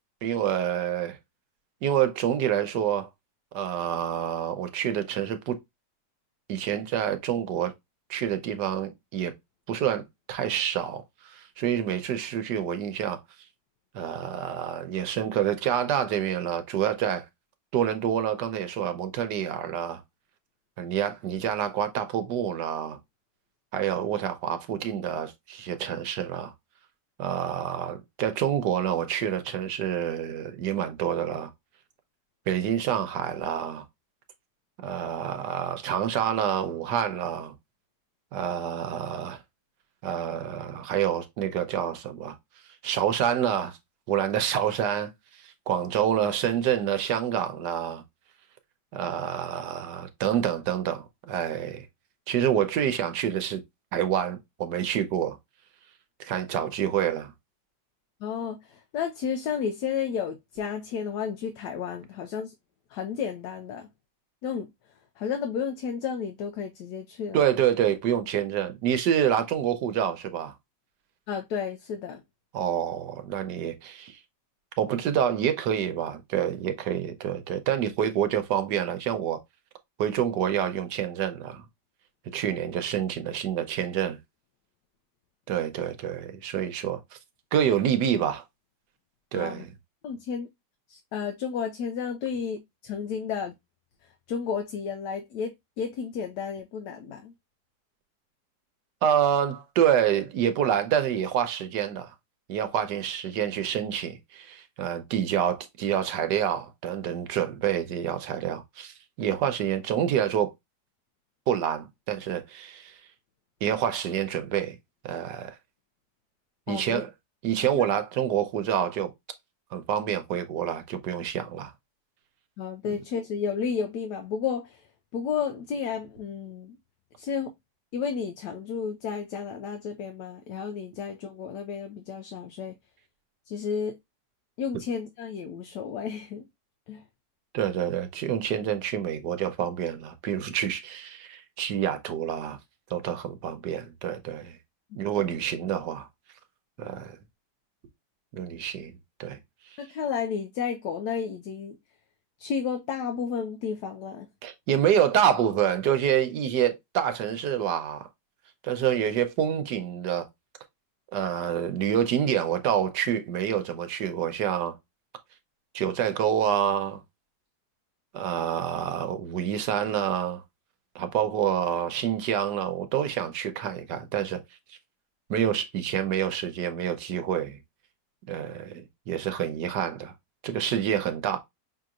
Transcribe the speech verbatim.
因为因为总体来说，呃，我去的城市不，以前在中国去的地方也不算太少，所以每次出去我印象，呃，也深刻。在加拿大这边呢，主要在多伦多了，刚才也说了，蒙特利尔了，呃尼亚尼加拉瓜大瀑布了，还有渥太华附近的一些城市了。呃，在中国呢，我去的城市也蛮多的了，北京、上海了，呃，长沙了，武汉了，呃呃，还有那个叫什么韶山了，湖南的韶山，广州了，深圳了，香港了，呃，等等等等。哎，其实我最想去的是台湾，我没去过，看找机会了。哦，那其实像你现在有加签的话，你去台湾好像是很简单的，那种好像都不用签证，你都可以直接去了。对对对，不用签证。你是拿中国护照是吧？啊，对，是的。哦，那你我不知道，也可以吧？对，也可以，对对。但你回国就方便了，像我回中国要用签证了，去年就申请了新的签证。对对对，所以说各有利弊吧。对，哦，用签，呃，中国签证对于曾经的中国籍人来也也挺简单，也不难吧？呃，对，也不难，但是也花时间的，你要花点时间去申请，呃，递交递交材料等等，准备递交材料，也花时间。总体来说不难，但是也要花时间准备。呃，以哦，不，前以前我拿中国护照就很方便回国了，就不用想了。啊，对，嗯，确实有利有弊嘛。不过，不过既然嗯，是因为你常住在加拿大这边嘛，然后你在中国那边又比较少，所以其实用签证也无所谓。对对对，去用签证去美国就方便了，比如去西雅图啦，都都很方便。对对，如果旅行的话，呃，旅行，对。那看来你在国内已经去过大部分地方了。也没有大部分，就些一些大城市吧，但是有一些风景的呃旅游景点，我倒去没有怎么去过，像九寨沟啊，呃武夷山呐、它包括新疆了，我都想去看一看，但是没有时以前没有时间，没有机会，呃，也是很遗憾的。这个世界很大，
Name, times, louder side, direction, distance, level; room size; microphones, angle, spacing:
voice 1, 0.2-1.2 1.8-3.1 3.5-5.6 6.5-7.7 8.1-9.3 9.7-10.0 10.3-13.2 13.9-17.2 17.7-20.0 20.8-23.0 23.7-26.5 27.2-31.5 32.5-33.8 34.8-37.5 38.3-39.4 40.0-42.3 42.8-43.8 44.1-45.1 45.4-48.0 48.9-51.9 52.3-53.6 53.9-55.4 56.2-57.3 67.3-70.5 72.5-74.1 74.8-79.4 80.0-81.6 82.3-84.2 85.5-87.0 87.5-88.4 89.3-89.7 99.0-102.1 102.5-110.5 111.5-112.9 113.6-114.8 115.0-115.5 116.7-117.1 117.4-119.1 119.7-121.7 137.5-142.6 142.9-144.6 144.9-146.1 146.8-147.2 148.3-148.9 149.2-149.4 154.4-158.1 158.6-160.3 161.1-164.7 165.7-167.0 168.1-170.4 170.9-174.4 175.3-177.6 178.3-180.1 180.4-181.4, right 9 dB, 85° right, 1.3 m, -27 dB
voice 2, 58.2-62.5 62.9-63.9 64.4-64.7 65.2-67.4 71.3-72.2 89.3-89.6 90.0-90.5 90.9-93.5 94.3-97.3 116.7-117.1 117.7-117.9 122.6-124.8 125.1-126.8 127.2-127.5 127.9-132.7 133.5-134.0 134.6-136.5 136.9-137.0 146.8-146.9 149.8-151.8 152.4-154.3, left 6 dB, 80° left, 1.1 m, -32 dB
5.8 x 2.9 x 2.4 m
omnidirectional pair, 1.8 m